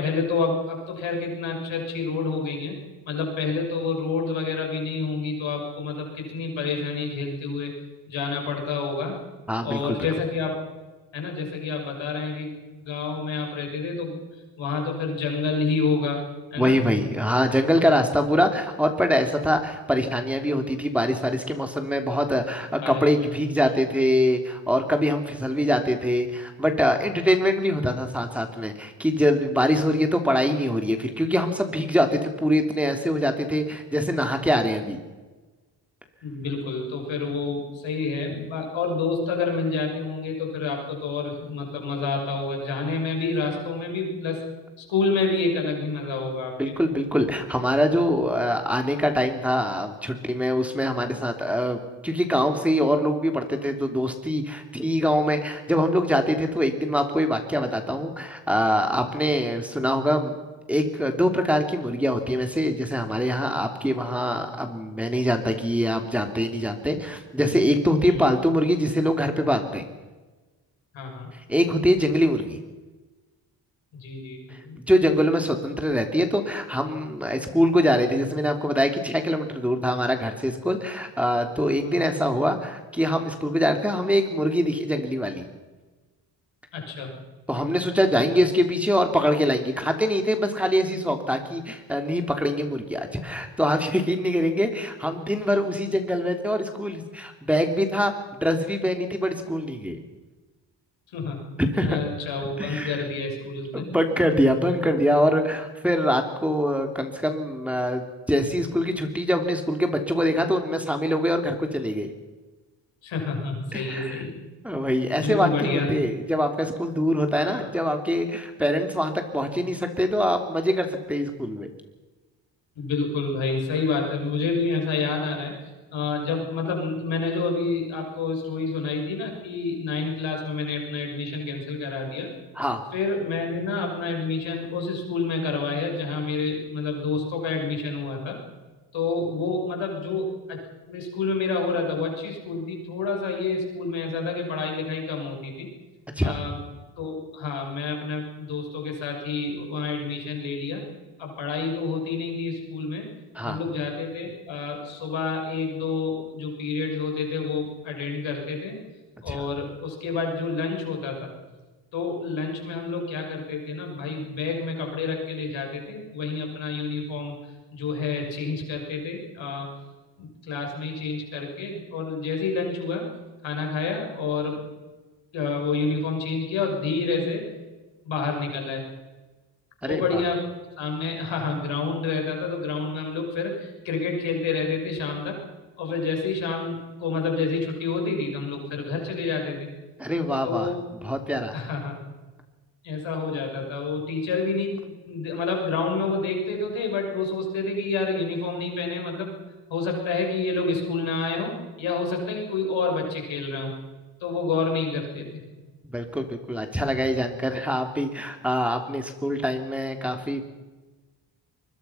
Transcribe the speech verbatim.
पहले तो अब अब तो ख़ैर कितना अच्छी-अच्छी रोड हो गई हैं। मतलब पहले तो वो रोड्स वग़ैरह भी नहीं होंगी तो आपको मतलब कितनी परेशानी झेलते हुए जाना पड़ता होगा। हाँ, बिल्कुल, और जैसा बिल्कुल। कि आप है ना, जैसा कि आप बता रहे हैं कि गाँव में आप रहते थे तो वहाँ तो फिर जंगल ही होगा, है ना? वही वही हाँ, जंगल का रास्ता पूरा। और पर ऐसा था, परेशानियां भी होती थी बारिश वारिश के मौसम में बहुत, अ, हाँ, कपड़े हाँ। भीग जाते थे और कभी हम फिसल भी जाते थे। बट एंटरटेनमेंट भी होता था साथ साथ में, कि जब बारिश हो रही है तो पढ़ाई नहीं हो रही है फिर, क्योंकि हम सब भीग जाते थे पूरे, इतने ऐसे हो जाते थे जैसे नहा के आ रहे हैं अभी। बिल्कुल, तो फिर वो सही है। बा और दोस्त अगर मिल जाते होंगे तो फिर आपको तो और मतलब मज़ा आता होगा, जाने में भी, रास्तों में भी, प्लस स्कूल में भी एक अलग ही मज़ा होगा आपके। बिल्कुल बिल्कुल। हमारा जो अ, आने का टाइम था छुट्टी में, उसमें हमारे साथ अ, क्योंकि गांव से ही और लोग भी पढ़ते थे तो दोस्ती थी गांव में। जब हम लोग जाते थे तो एक दिन मैं आपको ये वाक्य बताता हूँ। अ, आपने सुना होगा, एक दो प्रकार की मुर्गियां होती हैं वैसे, जैसे हमारे यहाँ आपके वहाँ, अब मैं नहीं जानता कि ये आप जानते ही नहीं जानते। जैसे एक तो होती है हुँ। पालतू मुर्गी जिसे लोग घर पे पालते हैं, हाँ, हाँ। एक होती है जंगली मुर्गी जी, जी। जो जंगलों में स्वतंत्र रहती है। तो हम स्कूल को जा रहे थे, जैसे मैंने आपको बताया कि छह किलोमीटर दूर था हमारा घर से स्कूल। अ, तो एक दिन ऐसा हुआ कि हम स्कूल को जा रहे थे, हमें एक मुर्गी दिखी जंगली वाली। अच्छा। तो हमने सोचा जाएंगे इसके पीछे और पकड़ के लाएंगे, खाते नहीं थे, बस खाली ऐसी शौक था कि अ, नहीं पकड़ेंगे मुर्गी आज। तो आप यकीन नहीं करेंगे, हम दिन भर उसी जंगल में थे और स्कूल बैग भी था, ड्रेस भी पहनी थी, बट स्कूल नहीं गए। अच्छा, वो बंक कर दिया स्कूल उस दिन। बंक कर दिया, बंक कर दिया। और फिर रात को अ, कम से कम अ, जैसी स्कूल की छुट्टी, जब अपने स्कूल के बच्चों को देखा तो उनमें शामिल हो गए और घर को चले गए। सही है, सही है। वही ऐसे चलो वाक्य बढ़िया। होते हैं जब आपका स्कूल दूर होता है ना, जब आपके पेरेंट्स वहां तक पहुंच ही नहीं सकते तो आप मजे कर सकते हैं स्कूल में। बिल्कुल भाई, सही बात है। मुझे भी ऐसा याद आ रहा है, अ, जब मतलब मैंने जो अभी आपको स्टोरी सुनाई थी ना कि नाइन्थ क्लास में मैंने अपना एडमिशन कैंसिल करा दिया। हाँ फिर मैंने ना अपना एडमिशन उस स्कूल में करवाया जहाँ मेरे मतलब दोस्तों का एडमिशन हुआ था। तो वो मतलब जो अच्छ- स्कूल में मेरा हो रहा था वो अच्छी स्कूल थी। थोड़ा सा ये स्कूल में ऐसा था कि पढ़ाई लिखाई कम होती थी। अच्छा। अ, तो हाँ, मैं अपने दोस्तों के साथ ही वहाँ एडमिशन ले लिया। अब पढ़ाई तो होती नहीं थी स्कूल में। हम हाँ लोग जाते थे, अ, सुबह एक दो जो पीरियड्स होते थे वो अटेंड करते थे। अच्छा। और उसके बाद जो लंच होता था, तो लंच में हम लोग क्या करते थे ना भाई, बैग में कपड़े रख के ले जाते थे, वहीं अपना यूनिफॉर्म जो है चेंज करते थे, आ, क्लास में ही चेंज करके। और जैसे ही लंच हुआ, खाना खाया और अ, वो यूनिफॉर्म चेंज किया और धीरे से बाहर निकल आए। तो अरे वाह। बढ़िया, सामने हाँ हाँ ग्राउंड रहता था, तो ग्राउंड में हम लोग फिर क्रिकेट खेलते रहते थे शाम तक। और फिर जैसे ही शाम को मतलब जैसे ही छुट्टी होती थी तो हम लोग फिर घर चले जाते थे। अरे वाह वाह, तो बहुत प्यारा। हाँ, ऐसा हो जाता था। वो टीचर भी नहीं द- मतलब ग्राउंड में वो देखते तो थे, बट वो सोचते थे कि यार यूनिफॉर्म नहीं पहने, मतलब हो सकता है कि ये लोग स्कूल ना आए हों, या हो सकता है कि कोई और बच्चे खेल रहे हों, तो वो गौर नहीं करते थे। बिल्कुल बिल्कुल, अच्छा लगा ये जानकर। आप भी आ, अपने स्कूल टाइम में काफी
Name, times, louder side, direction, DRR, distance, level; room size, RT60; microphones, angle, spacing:
voice 1, 0.0-2.8 3.1-7.7 8.1-9.2 9.6-10.6 11.1-12.5 12.8-14.2 14.6-16.2 16.5-16.8 22.8-23.3 36.2-44.4 44.8-46.7 68.1-68.2 70.9-71.3 73.9-74.8 81.8-82.1 86.7-87.1 101.1-101.4 101.8-103.9 113.0-114.4 115.1-115.9 117.3-117.7 122.8-125.5 125.9-132.3 132.9-138.4 138.9-140.6 140.9-145.7 146.2-146.6 147.0-150.8 151.2-153.1 153.4-158.8 159.2-161.3 161.9-167.3 167.7-169.7 170.2-173.1 173.4-174.6 175.3-177.4 178.0-178.8 179.9-180.4 180.8-185.4 185.8-189.7 190.4-190.8 191.5-192.0 192.8-199.3 199.7-203.7 204.2-205.4, left 4 dB, 85° left, 2 dB, 6.6 m, -28 dB
voice 2, 9.5-10.0 16.6-35.0 46.6-60.4 60.7-69.8 71.5-72.6 74.5-85.5 87.5-98.1 98.4-100.0 101.6-102.0 102.6-103.1 103.7-112.1 113.7-114.2 114.6-121.7 132.5-132.8 146.2-146.4 153.3-153.6 159.3-159.4 179.8-180.2 190.0-190.7 191.0-191.5 205.9-210.4, equal, 5° right, 4 dB, 3.3 m, -24 dB
24.0 x 22.0 x 5.9 m, 1.2 s
cardioid pair, 80°, 44 cm